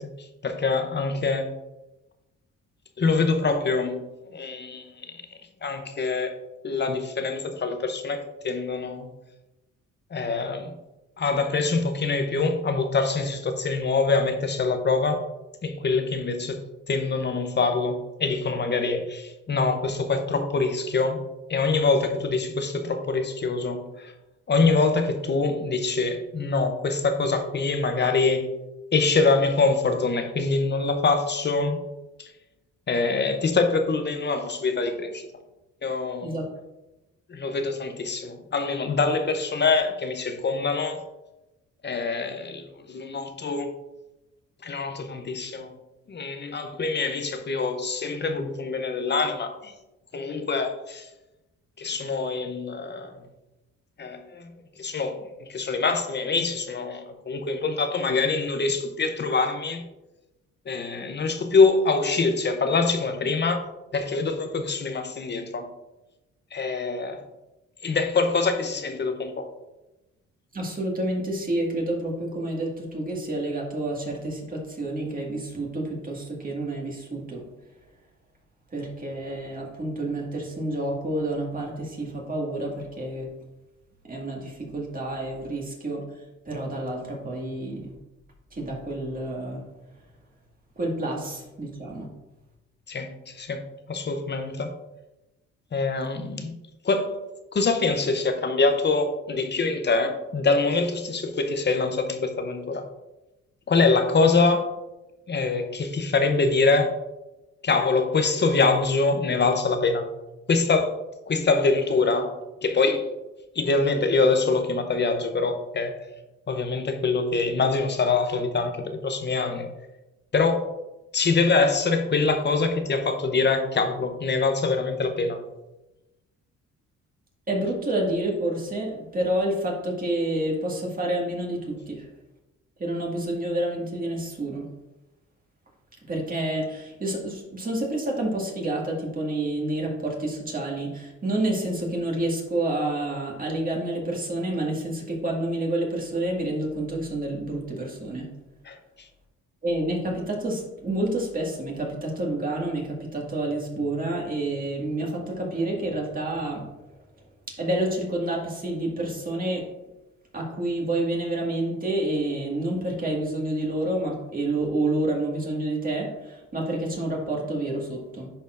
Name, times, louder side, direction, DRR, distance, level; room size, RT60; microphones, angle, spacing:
voice 1, 0.0-1.5 3.0-4.0 4.3-5.1 5.6-6.4 6.6-9.1 10.1-10.7 11.2-15.2 15.6-21.2 21.5-24.1 24.5-28.5 28.9-31.8 32.2-32.3 32.9-35.3 35.8-36.4 37.3-41.0 41.8-43.7 44.6-45.7 46.1-49.7 50.1-51.1 51.8-53.2 54.0-54.5 54.8-59.9 60.7-63.6 63.9-65.7 66.5-67.2 67.8-69.5 92.9-93.6 93.9-94.7 95.7-96.6 96.8-97.2 97.5-102.8 103.7-104.7 105.3-107.0 107.6-110.0 110.5-110.9 111.3-112.3 112.6-113.1 113.5-115.9 116.5-119.7 120.3-120.7 121.1-125.4 148.7-149.1, left 4 dB, 35° left, 6 dB, 0.7 m, -24 dB
voice 2, 70.5-77.5 78.7-83.3 84.1-87.9 88.5-89.6 90.8-92.1 127.5-132.1 132.8-134.7 136.1-148.3 149.6-156.7 157.5-159.7 160.3-168.3, right 1 dB, 30° right, -1 dB, 1.9 m, -29 dB
10.5 x 4.3 x 2.5 m, 1.0 s
cardioid pair, 90°, 30 cm